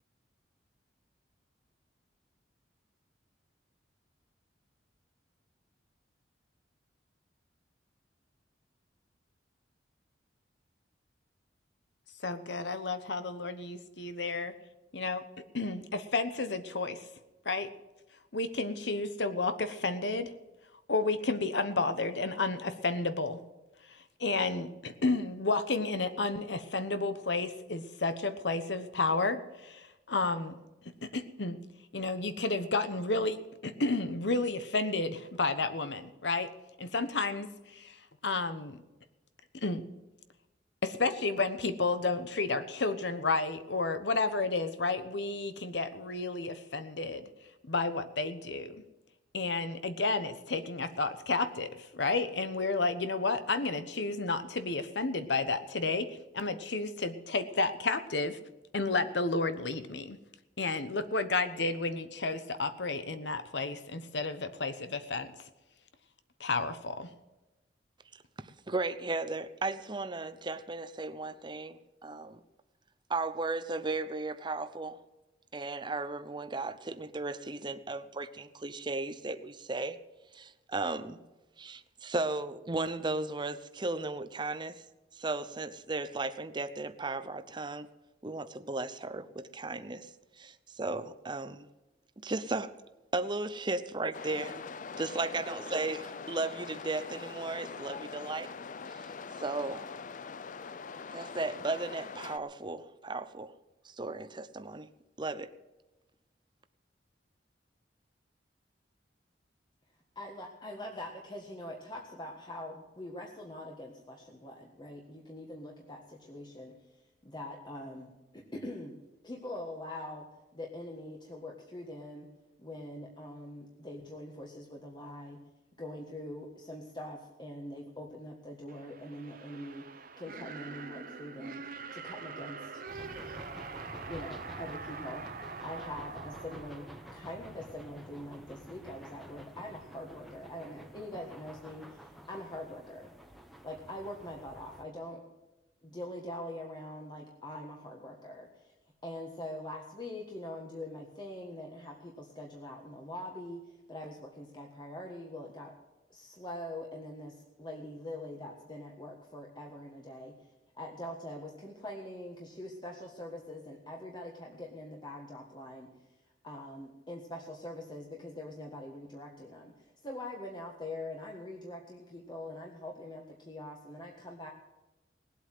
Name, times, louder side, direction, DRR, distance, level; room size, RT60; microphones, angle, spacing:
voice 1, 12.2-14.5 14.9-15.2 15.5-17.0 17.4-17.7 18.3-20.3 20.9-23.4 24.2-30.6 31.0-31.6 31.9-36.5 36.8-38.8 39.5-39.8 40.8-47.3 47.6-48.8 49.3-58.4 58.7-60.2 60.6-65.5 66.4-67.1, left 3 dB, 75° left, 11 dB, 1.1 m, -31 dB
voice 2, 68.1-72.4 73.1-75.0 75.5-80.0 80.3-81.2 81.6-84.8 85.1-87.9 88.2-90.1 90.4-91.7 92.2-92.8 93.1-94.6 95.0-98.5 99.4-99.9 101.1-103.5 103.8-104.9 105.2-105.5, right 3 dB, 25° right, 12 dB, 0.7 m, -35 dB
sound 1, 94.1-102.4, left 5 dB, 45° left, 0.5 m, -43 dB
voice 3, 110.1-118.9 119.2-120.3 120.5-122.3 122.6-125.4 125.8-129.8 130.2-131.6 131.9-132.8 134.1-135.2 135.6-143.1 143.6-145.2 145.8-148.7 149.0-155.7 156.1-174.5, left 1 dB, 25° left, 0 dB, 1.6 m, -43 dB
sound 2, 128.7-137.5, right 4 dB, 50° right, 1.0 m, -44 dB
sound 3, 132.9-144.8, equal, ahead, 1.1 m, -50 dB
19.0 x 8.3 x 7.6 m, 1.1 s
head